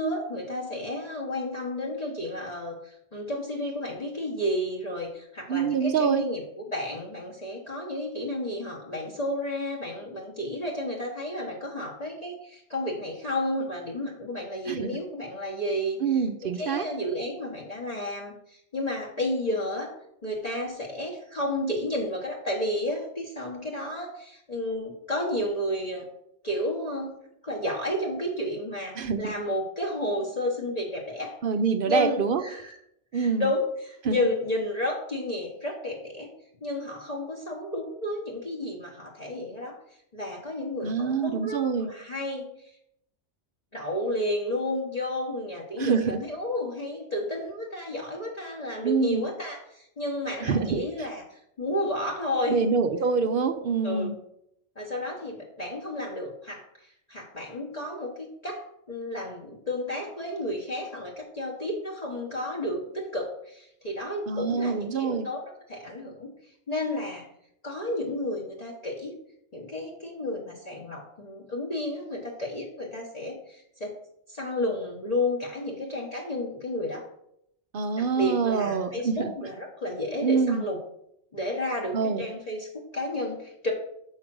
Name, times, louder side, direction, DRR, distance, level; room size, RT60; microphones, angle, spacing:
voice 1, 0.0-19.9 20.2-26.1 26.4-27.2 27.4-31.4 31.9-32.8 33.1-36.3 36.6-39.8 40.1-42.7 43.7-52.6 53.8-54.2 54.8-65.4 65.7-66.3 66.7-67.3 67.6-69.2 69.5-74.0 74.3-77.1 78.0-80.8 81.3-83.7, left 1 dB, 35° left, -3 dB, 1.1 m, -32 dB
voice 2, 5.5-6.2 14.7-14.9 16.0-16.9 29.0-29.3 31.4-32.4 33.1-33.5 34.0-34.2 40.8-41.9 45.8-46.2 48.8-49.3 50.4-50.9 52.5-54.1 64.3-65.3 77.7-79.3 80.2-80.6 81.9-82.3, right 5 dB, 60° right, 9 dB, 0.6 m, -25 dB
6.5 x 5.0 x 6.0 m, 0.75 s
omnidirectional pair, 1.2 m